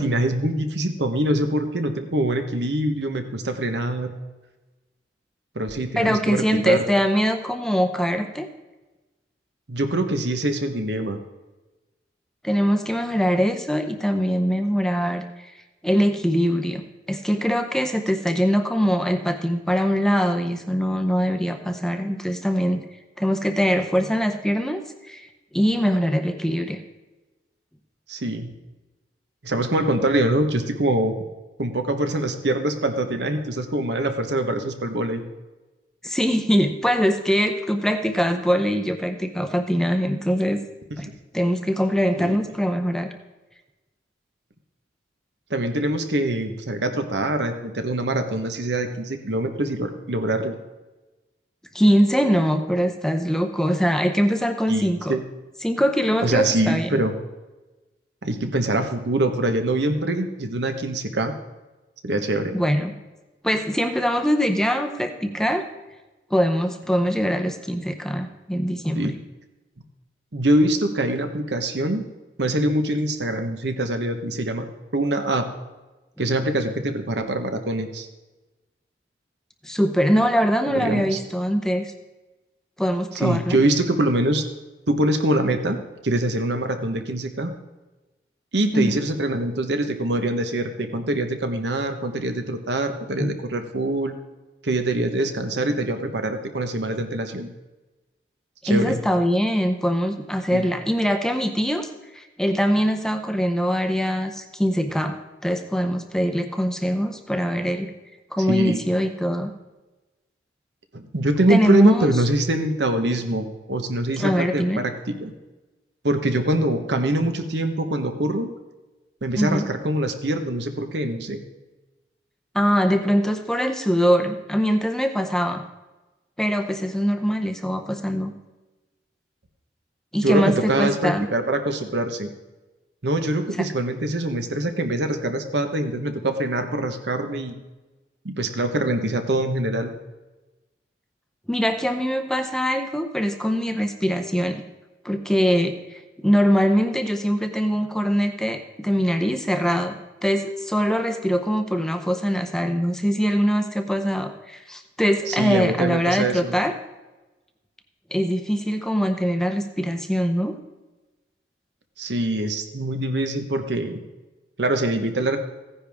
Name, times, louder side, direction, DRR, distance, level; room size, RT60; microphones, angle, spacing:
voice 1, 0.0-4.1 5.5-6.8 9.7-11.2 28.1-28.5 29.4-31.2 31.6-35.2 42.2-42.4 45.5-50.6 54.7-55.2 56.2-57.1 58.2-61.3 62.0-62.6 68.9-69.1 70.3-72.0 72.4-74.7 74.9-75.5 76.2-78.1 80.7-81.2 83.2-84.4 84.9-85.8 86.0-87.5 88.5-94.1 94.6-97.5 98.6-99.0 100.5-100.6 108.5-108.8 110.9-115.3 116.0-118.5 119.2-121.4 130.2-132.3 133.0-137.6 138.2-139.9 155.3-156.5 162.0-164.0 164.6-165.4, right 1 dB, 75° right, 7 dB, 1.1 m, -24 dB
voice 2, 6.0-8.5 12.4-15.5 15.8-16.8 17.1-22.8 23.2-24.8 25.1-25.3 25.5-26.8 36.0-40.6 41.0-41.1 41.3-43.1 51.7-55.2 55.6-57.0 62.5-62.9 63.4-65.7 66.3-69.2 79.6-81.9 82.8-83.6 88.7-89.0 93.2-93.4 98.7-105.1 105.4-107.9 108.3-109.5 111.5-112.1 114.2-114.8 119.4-119.7 122.5-125.6 126.4-128.3 130.1-131.3 133.6-133.7 141.5-144.6 145.0-150.0 150.2-156.7 158.1-160.6, equal, 5° left, 6 dB, 0.6 m, -22 dB
15.5 x 10.0 x 3.5 m, 1.1 s
head